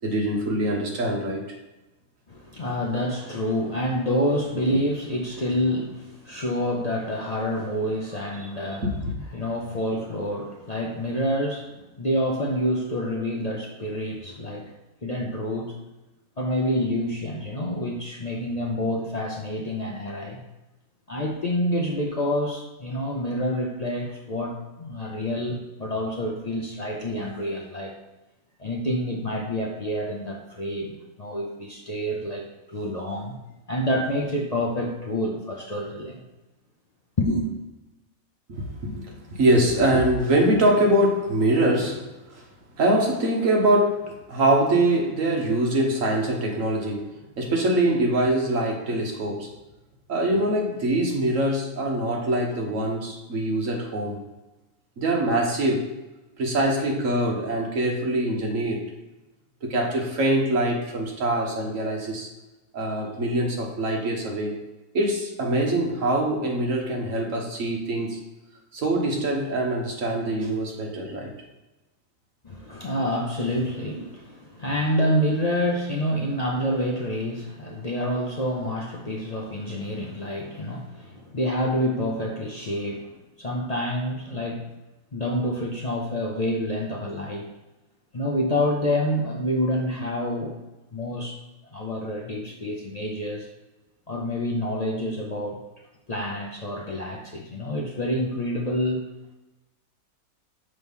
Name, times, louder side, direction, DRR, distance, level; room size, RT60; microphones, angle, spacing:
voice 1, 0.0-1.5 2.6-2.7 8.8-8.9 38.5-42.4 42.8-49.5 50.1-54.2 55.0-55.9 56.4-58.9 59.6-62.3 62.7-64.6 64.9-68.2 68.7-71.3, right 1 dB, 60° right, 0 dB, 1.6 m, -24 dB
voice 2, 2.3-8.9 9.3-14.7 15.0-15.7 16.4-20.4 21.1-27.9 28.6-33.4 33.7-36.2 37.2-37.5 72.4-83.1 83.4-84.7 85.1-87.5 88.1-90.6 90.9-91.4 91.6-93.5 94.1-95.6 96.1-99.0, equal, 40° left, -2 dB, 0.5 m, -27 dB
6.1 x 3.2 x 5.3 m, 1.0 s
omnidirectional pair, 1.6 m